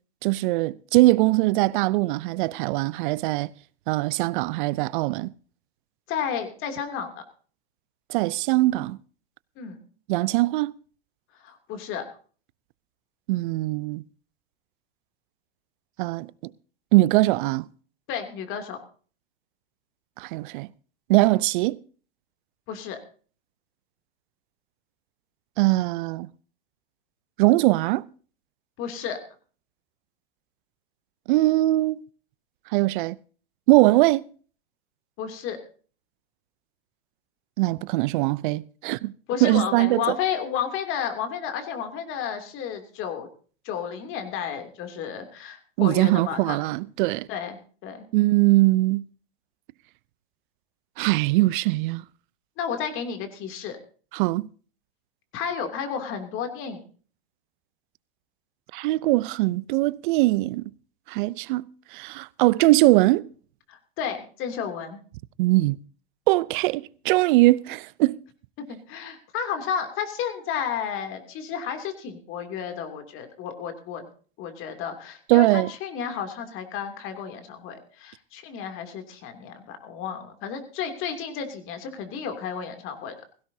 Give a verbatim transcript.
就是经纪公司是在大陆呢，还是在台湾，还是在呃香港，还是在澳门？在在香港的。在香港，嗯，杨千嬅。不是。嗯，呃，女歌手啊。对，女歌手。还有谁？梁咏琪。不是。呃，容祖儿。不是。嗯，还有谁？莫文蔚。不是。那也不可能是王菲。不是王菲，王菲，王菲的，王菲的，而且王菲的是九九零年代，就是已经很火了。对对对。嗯，还有谁呀？那我再给你一个提示。好。她有拍过很多电影。拍过很多电影，还唱。哦，郑秀文。对，郑秀文。嗯。OK， 终于。他好像他现在其实还是挺活跃的，我觉得，我我我我觉得，因为他去年好像才刚开过演唱会，去年还是前年吧，我忘了，反正最最近这几年是肯定有开过演唱会的。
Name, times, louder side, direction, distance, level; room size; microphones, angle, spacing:
voice 1, 0.2-3.5 3.9-5.3 8.1-9.0 10.1-10.7 13.3-14.0 16.0-16.5 16.9-17.7 20.2-20.7 21.1-21.8 25.6-26.3 27.4-28.0 31.3-32.0 32.7-33.2 33.7-34.3 37.6-39.1 39.4-40.2 45.8-47.3 48.1-49.0 51.0-52.0 54.1-54.5 58.7-60.7 61.1-63.3 65.4-65.8 66.3-68.2 75.3-75.7, right 19 dB, 55° right, 0.6 m, -21 dB
voice 2, 6.1-7.2 9.6-9.8 11.4-12.1 18.1-18.8 22.7-23.0 28.8-29.2 35.2-35.6 39.3-43.3 43.6-46.6 47.3-47.6 47.8-48.0 52.6-53.8 55.3-56.8 63.7-65.0 68.7-74.1 74.4-83.1, left 7 dB, 40° left, 2.9 m, -32 dB
16.5 x 16.5 x 2.8 m
hypercardioid pair, 115°, 30 cm